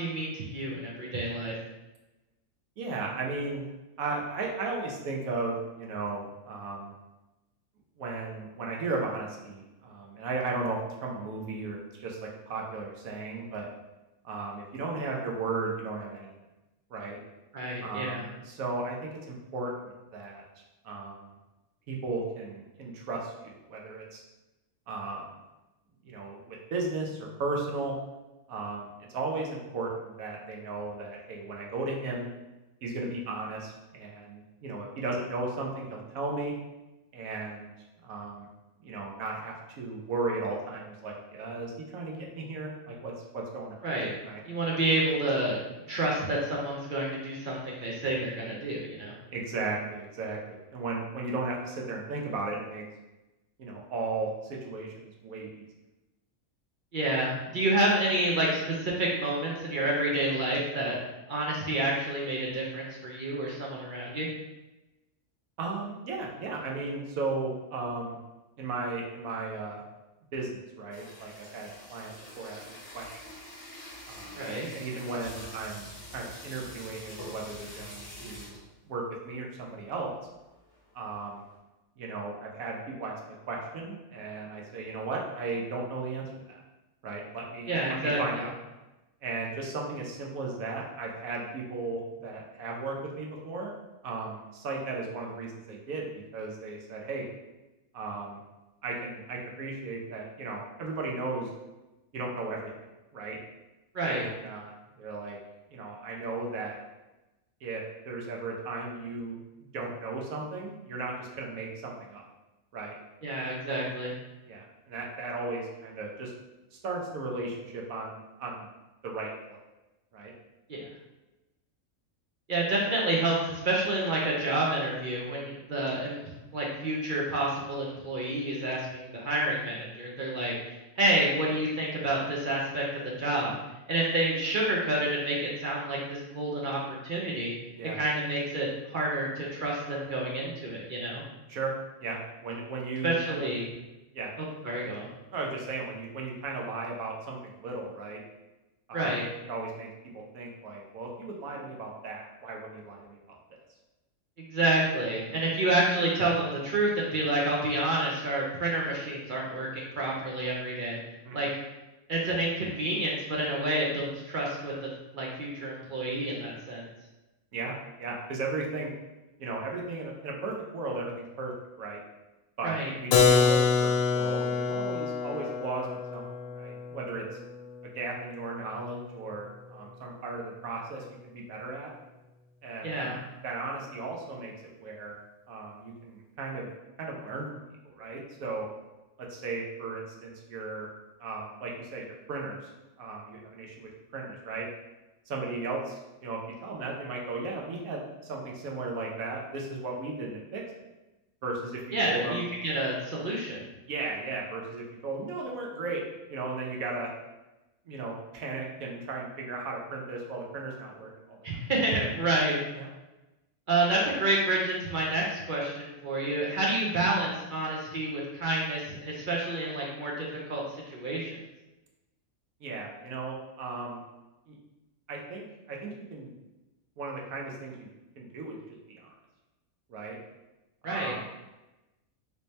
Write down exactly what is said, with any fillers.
he mean to you in everyday life? Yeah, I mean, I I I always think of, you know, um, when when I hear of honesty, um, and I I don't know if it's from a movie or it's just like a popular saying, but, um, if you don't have your word, you don't have anything, right? Right, yeah. Um, so I think it's important that, um, people can can trust you, whether it's, um, you know, with business or personal. Um, it's always important that they know that, hey, when I go to him, he's going to be honest. And, you know, if he doesn't know something, he'll tell me. And, um, you know, not have to worry at all times, like, uh, is he trying to get me here? Like, what's what's going on? Right. Right. You wanna be able to trust that someone's going to do something they say they're gonna do, you know? Exactly, exactly. And when when you don't have to sit there and think about it, it makes, you know, all situations way easier. Yeah. Do you have any, like, specific moments in your everyday life that honesty actually made a difference for you or someone around you? Um, yeah, yeah. I mean, so um in my in my uh business, right? Like I've had clients before ask me questions. Um, Right. and even when I'm kind of interviewing as to whether they're going to work with me or somebody else, um, you know, I've had people ask me a question and I say, you know what, I don't know the answer to that. Right. Let me Yeah, let me find exactly. out. And just something as simple as that, I've had people that have worked with me before, um, cite that as one of the reasons they did because they said, "Hey, um, I can I can appreciate that, you know, everybody knows you don't know everything, right?" Right. And, uh, they're like, "You know, I know that if there's ever a time you don't know something, you're not just gonna make something up, right?" Yeah, exactly. Yeah, and that that always kinda just starts the relationship on on the right foot, right? Yeah. Yeah, it definitely helps, especially in like a job interview when the em- like future possible employee is asking the hiring manager. They're like, "Hey, what do you think about this aspect of the job?" And if they sugarcoat it and make it sound like this golden opportunity, it Yeah, kind of makes it harder to trust them going into it, you know? sure, yeah. When when you kinda Especially yeah. Oh, sorry, go on. I was just saying when you when you kinda lie about something little, right? Um, Right. it always makes people think like, "Well, if he would lie to me about that, why wouldn't he lie to me about this?" Exactly. And if you actually tell them the truth and be like, I'll be honest, our printer machines aren't working properly every day. Mhm. Like it's an inconvenience, but in a way it builds trust with the f- like future employee in that sense. Yeah, yeah. Because everything you know, everything in a in a perfect world, everything's perfect, right? But Right. we we don't live in a perfect world, and there's always always flaws with something, right? Whether it's a gap in your knowledge or, um, some part of the process you could be better at, and, Yeah. uh, that honesty also makes it where, um, you can kind of kind of learn from people, right? So, let's say, for instance, your, um, like you said, your printers, um, you have an issue with your printers, right? Somebody else, you know, if you tell them that, they might go, "Yeah, we had something similar like that. This is what we did, and it fixed it." Versus if you Yeah, told you them, could get a solution. "Yeah, yeah," versus if you told them, "No, they weren't great," you know, and then you gotta, you know, panic and try and figure out how to print this while the printer's not working all the time. Right. Yeah. Uh, that's a great bridge into my next question for you. How do you balance honesty with kindness, especially in like more difficult situations? Yeah, you know, um, y I think I think you can one of the kindest things you can do is just be honest, right? Right. Um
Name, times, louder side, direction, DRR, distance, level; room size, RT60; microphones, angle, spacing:
voice 1, 0.0-1.6 17.5-18.2 43.8-44.1 44.4-45.6 45.9-49.1 56.9-61.0 61.3-64.3 74.4-74.7 87.7-88.4 103.9-104.2 113.2-114.1 120.7-120.9 122.5-126.2 126.5-130.5 131.0-133.6 133.9-137.5 137.9-141.2 143.0-143.7 144.4-145.1 148.9-149.2 154.5-161.0 161.3-161.5 162.1-166.8 172.6-172.9 182.8-183.1 201.9-203.6 211.4-212.6 213.7-220.6 220.9-221.4 230.8-231.1, right 1 dB, 55° right, -3 dB, 0.6 m, -29 dB
voice 2, 2.8-3.7 4.0-6.9 8.0-12.2 12.5-13.7 14.2-16.3 16.9-17.2 17.8-20.4 20.8-21.3 21.9-24.2 24.9-25.2 26.0-27.9 28.5-32.3 32.8-36.5 37.1-37.7 38.0-38.5 38.8-43.8 44.2-44.4 49.3-50.4 50.7-52.8 53.6-55.7 65.6-68.2 68.6-69.8 70.3-73.2 74.1-78.5 78.9-80.1 80.9-81.4 82.0-86.6 87.0-88.5 89.2-93.7 94.0-97.3 97.9-98.4 98.8-101.5 102.1-102.7 103.1-103.4 104.0-104.7 105.0-105.4 105.7-106.7 107.6-109.4 109.7-112.2 112.7-112.9 113.6-113.8 114.5-116.3 116.7-118.7 119.0-119.6 120.1-120.3 137.7-138.0 141.5-141.7 142.0-143.5 144.1-144.3 145.3-148.2 148.9-149.9 150.1-153.4 161.2-161.4 167.5-168.9 169.4-171.5 171.8-172.0 172.6-176.3 176.5-177.2 177.9-181.9 182.6-185.2 185.5-186.7 187.0-188.7 189.2-190.9 191.2-192.7 193.0-194.7 195.3-200.6 201.4-202.5 203.9-206.0 206.3-207.1 207.9-211.4 212.7-212.9 222.6-224.0 224.5-224.6 225.1-226.3 227.0-227.9 228.2-228.6 228.9-229.1 229.9-230.2 230.8-231.2, right 3 dB, 80° right, -1 dB, 1.1 m, -36 dB
sound 1, 70.9-78.7 79.3-79.4 79.6-79.8 80.3-81.6, left 1 dB, 25° left, 0.6 m, -46 dB
Keyboard (musical), 173.1-178.7, left 5 dB, 75° left, 1.0 m, -26 dB
3.3 x 2.7 x 3.1 m, 1.0 s
omnidirectional pair, 1.4 m